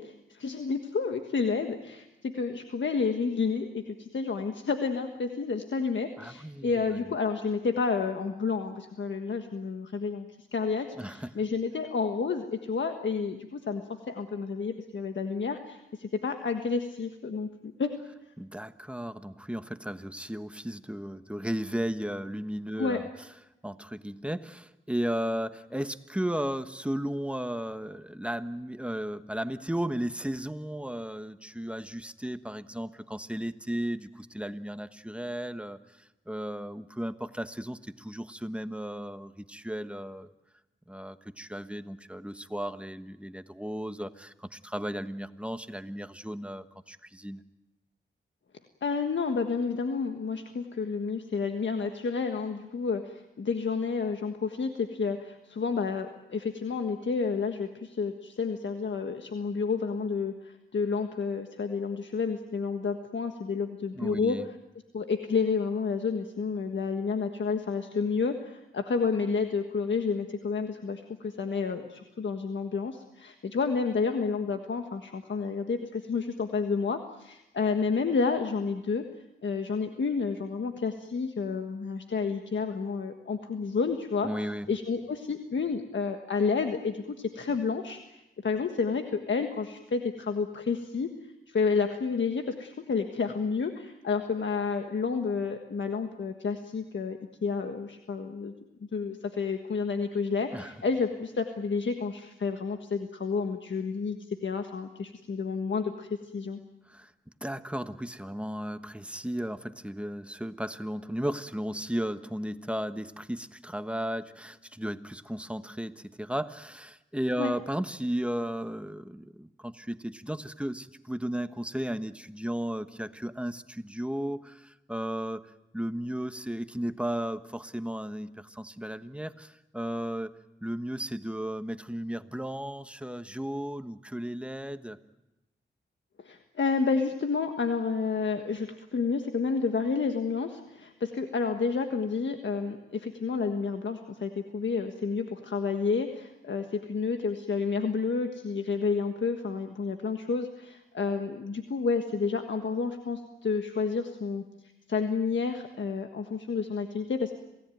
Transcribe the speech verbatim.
Ce que j'aimais trop avec ces L E D, c'est que je pouvais les régler et que, tu sais, genre à une certaine heure précise, elles s'allumaient Ah et oui, heu, du coup, ouais. alors je les mettais pas, heu, en blanc, hein, parce que, bah, là, je me réveille en crise cardiaque, mais je les mettais en rose et tu vois? Et du coup, ça me forçait un peu à me réveiller parce qu'il y avait de la lumière et c'était pas agressif non plus. D'accord, donc oui, en fait, ça faisait aussi office de de «réveil, heu, lumineux», heu, Ouais. entre guillemets et heu, est-ce que, heu, selon, heu, la mé heu, pas la météo, mais les saisons, heu, tu ajustais, par exemple, quand c'est l'été, du coup, c'était la lumière naturelle, heu heu, ou peu importe la saison, c'était toujours ce même, heu, rituel, heu heu, que tu avais donc heu, le soir, les lu les L E D roses, quand tu travailles, la lumière blanche et la lumière jaune, heu, quand tu cuisines? Heu, non, bah, bien évidemment, moi je trouve que le mieux c'est la lumière naturelle, hein. Du coup, heu, dès que j'en ai, heu, j'en profite et puis, heu, souvent, bah, effectivement en été, heu, là je vais plus, heu, tu sais, me servir, heu, sur mon bureau vraiment de de lampes, heu, c'est pas des lampes de chevet, mais c'est des lampes d'appoint, c'est des lampes de bureau, Oui. juste pour éclairer vraiment la zone, mais sinon, heu, la lumière naturelle, ça reste le mieux. Après, ouais, mes L E D colorés, je les mettais quand même parce que, bah, je trouve que ça met, heu, surtout dans une ambiance. Mais tu vois, même d'ailleurs mes lampes d'appoint, enfin, je suis en train de les regarder parce qu'elles sont juste en face de moi. Heu, mais même là, j'en ai deux. Heu, j'en ai une, heu, genre vraiment classique, heu, on a acheté à IKEA vraiment, heu, ampoule jaune, tu vois? Oui, oui. Et j'en ai aussi une, heu, à L E D et du coup qui est très blanche et par exemple, c'est vrai qu'elle, quand je fais des travaux précis, je vais la privilégier parce que je trouve qu'elle éclaire mieux alors que ma lampe, heu, ma lampe, heu, classique, heu, IKEA, heu, je sais pas, heu, de ça fait combien d'années que je l'ai. Elle, je vais plus la privilégier quand je fais vraiment, tu sais, des travaux en mode je lis et cetera, enfin quelque chose qui me demande moins de précision. D'accord, donc oui, c'est vraiment, heu, précis, heu, en fait, c'est, heu, ce pas selon ton humeur, c'est selon aussi, heu, ton état d'esprit, si tu travailles, tu si tu dois être plus concentré et cetera et Ouais. heu, par exemple, si, heu, quand tu étais étudiante, est-ce que si tu pouvais donner un conseil à un étudiant, heu, qui a que un studio, heu, le mieux c'est et qui n'est pas forcément un hypersensible à la lumière, heu, le mieux c'est de mettre une lumière blanche, heu, jaune ou que les L E D? Heu, bah, justement, alors, heu, je trouve que le mieux, c'est quand même de varier les ambiances parce que alors déjà, comme dit, hem, effectivement, la lumière blanche, bon, ça a été prouvé, heu, c'est mieux pour travailler, heu, c'est plus neutre. Il y a aussi la lumière bleue qui réveille un peu, enfin, et bon, il y a plein de choses. Hem, du coup, ouais, c'est déjà important, je pense, de choisir son sa lumière, heu, en fonction de son activité parce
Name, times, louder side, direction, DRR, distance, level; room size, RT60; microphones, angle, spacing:
voice 1, 0.0-17.9 22.8-23.0 48.8-64.4 64.9-79.0 79.4-84.3 84.7-91.1 91.5-98.5 98.9-106.6 117.4-117.5 136.2-154.4 154.9-157.3, left 5 dB, 70° left, 6 dB, 1.5 m, -30 dB
voice 2, 6.2-7.1 10.9-11.4 18.4-23.1 23.6-40.3 40.9-47.4 63.9-64.5 84.2-84.7 100.5-100.7 106.9-107.1 107.4-135.0, equal, 5° right, 10 dB, 1.2 m, -35 dB
27.5 x 18.0 x 9.2 m, 0.96 s
cardioid pair, 70°, 20 cm